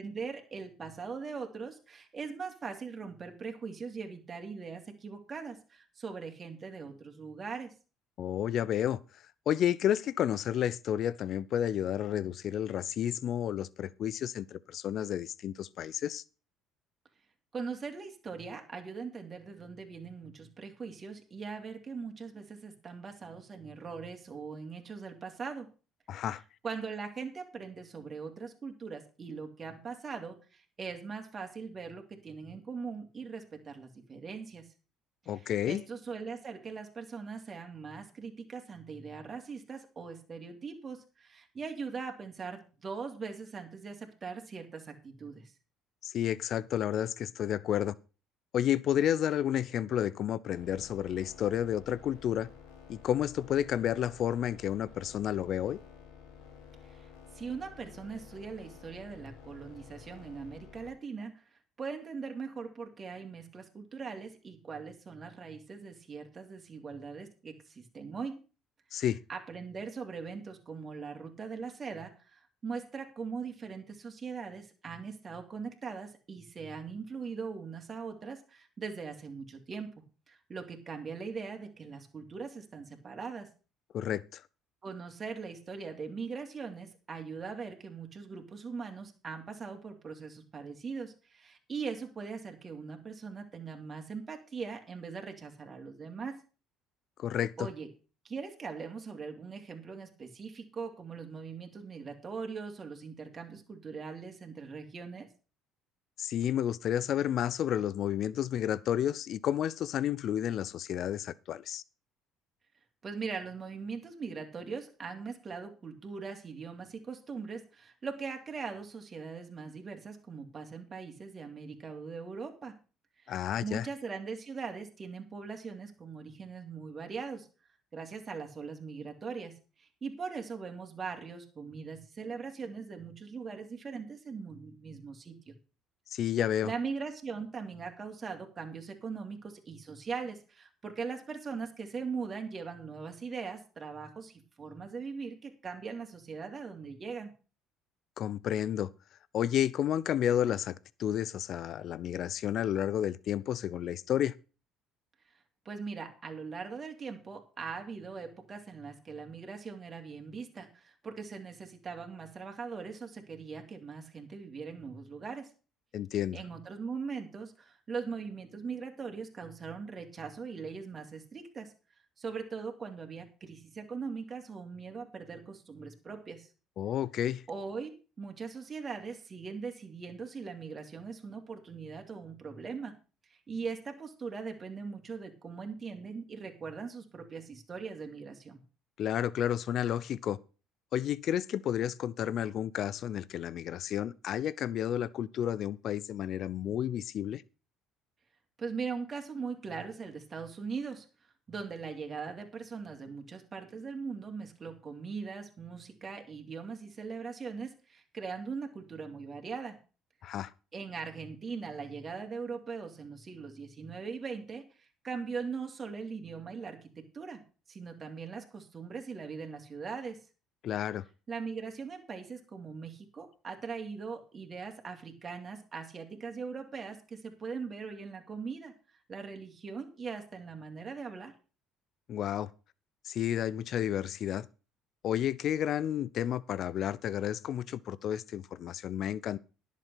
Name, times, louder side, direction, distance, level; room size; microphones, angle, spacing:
voice 1, 0.0-7.7 17.5-25.7 26.6-34.6 35.2-45.5 56.8-57.1 57.3-61.4 61.8-68.4 68.9-69.0 69.3-79.9 80.3-83.5 84.8-96.4 97.6-97.9 98.2-105.3 113.0-122.8 123.2-127.5 127.9-135.6 136.6-147.3 155.6-165.5 166.3-171.7 172.2-176.5 177.5-182.9 183.3-188.6 198.6-201.1 201.5-209.8 210.7-220.2 221.3-228.7 229.1-231.3, right 5 dB, 35° right, 2.9 m, -41 dB
voice 2, 8.2-9.0 9.5-16.2 26.1-26.4 35.3-35.8 46.0-47.9 48.5-52.5 52.9-55.8 68.9-69.2 83.9-84.4 97.2-97.7 106.2-111.8 123.3-123.9 136.1-136.7 148.2-148.9 149.3-154.3 165.9-166.4 176.8-177.4 189.0-190.4 190.9-197.4 210.2-210.5 220.6-221.0 232.1-232.5 233.0-234.5 235.0-239.4, left 10 dB, 60° left, 0.6 m, -31 dB
sound 1, 50.5-60.9, left 7 dB, 80° left, 2.9 m, -52 dB
11.0 x 7.5 x 5.8 m
hypercardioid pair, 70°, 0 cm